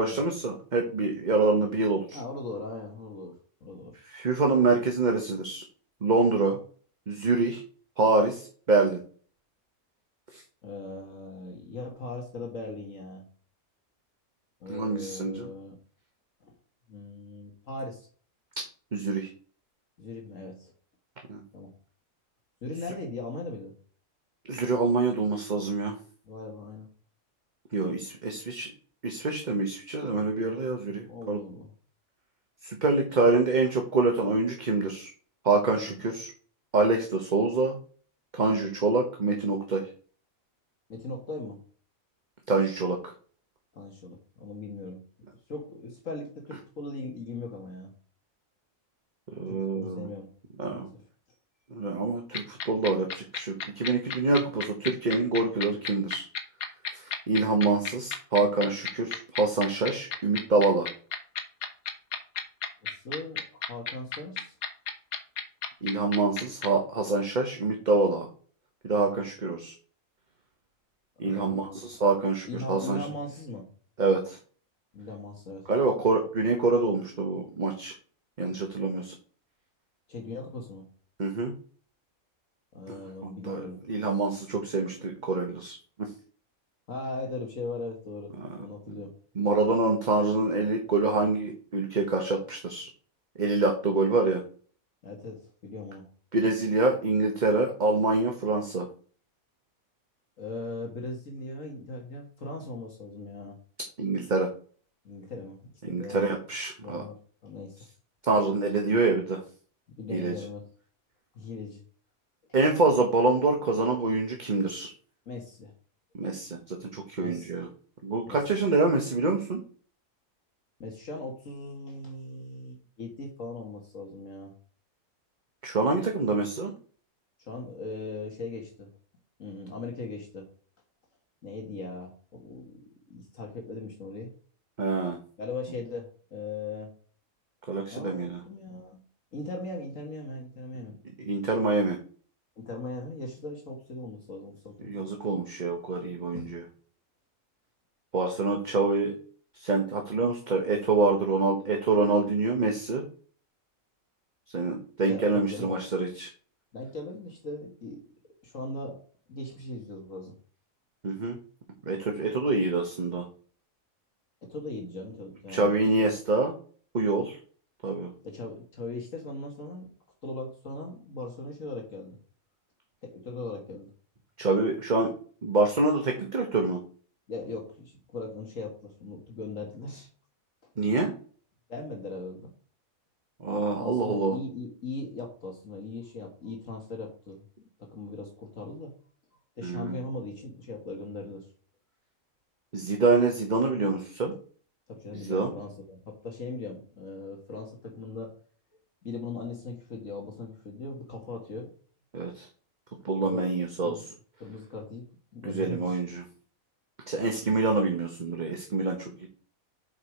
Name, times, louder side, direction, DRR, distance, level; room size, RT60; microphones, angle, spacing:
voice 1, 0.0-2.2 4.1-5.6 6.0-6.6 7.1-7.6 8.0-9.0 10.3-10.4 14.7-15.5 18.9-19.3 21.3-21.4 24.5-26.0 27.7-28.7 29.0-31.4 32.6-35.1 35.4-36.3 36.7-37.8 38.3-39.8 42.5-43.1 49.4-50.1 50.6-50.9 51.7-56.3 56.9-60.9 65.8-68.3 68.8-69.7 71.2-73.1 74.0-74.4 75.7-77.9 78.4-79.1 81.2-81.5 82.9-83.0 83.4-86.1 88.4-88.6 88.9-89.0 89.4-92.9 93.4-94.4 96.3-98.9 104.0-104.5 105.8-107.0 108.2-109.4 110.1-110.4 112.5-114.9 116.2-117.7 118.0-119.6 125.6-126.7 134.8-135.2 137.7-138.4 141.2-142.0 144.8-146.6 148.1-149.1 149.5-153.0 154.5-156.3 161.0-161.4 161.9-163.3 165.5-166.5 166.9-167.4 167.8-168.1 174.4-175.1 175.4-176.8 180.8-181.1 183.4-184.4 189.6-190.0 192.7-194.3 195.1-195.5 202.1-202.5 203.0-204.0 205.4-206.2 207.1-209.3, right 3 dB, 35° right, 2 dB, 1.1 m, -26 dB
voice 2, 2.1-4.0 10.6-13.3 14.6-15.8 16.4-16.5 16.9-18.1 20.0-20.7 21.5-21.7 22.6-23.8 26.3-26.9 31.1-31.7 35.6-36.0 40.9-41.6 43.7-45.0 45.5-47.9 49.5-50.3 50.6-50.9 62.8-64.6 71.2-71.9 72.5-73.7 74.9-75.7 80.1-80.9 82.7-83.8 86.9-88.3 88.6-89.1 95.0-96.1 100.4-103.6 105.1-106.2 106.8-107.9 110.0-110.7 111.4-111.8 115.3-115.7 117.2-117.5 118.2-118.4 120.8-124.5 127.4-128.9 129.4-130.5 131.4-132.8 133.1-134.3 135.4-136.9 137.9-139.0 139.3-140.9 142.6-145.1 145.9-146.1 146.3-146.5 155.1-155.9 156.7-158.0 158.4-159.0 159.3-160.4 164.4-165.7 166.0-166.2 168.2-169.9 170.2-172.2 173.0-173.9 177.3-180.1 180.6-180.7 181.7-182.5 183.8-187.4 187.8-188.9 189.6-191.5 194.9-198.3 199.0-201.7 203.2-203.5 203.8-204.0 204.4-205.0 205.3-206.0, left 3 dB, 65° left, 2 dB, 1.9 m, -39 dB
sound 1, 52.3-66.7, left 7 dB, 90° left, 1.6 m, -32 dB
7.6 x 4.9 x 4.8 m, 0.42 s
omnidirectional pair, 1.5 m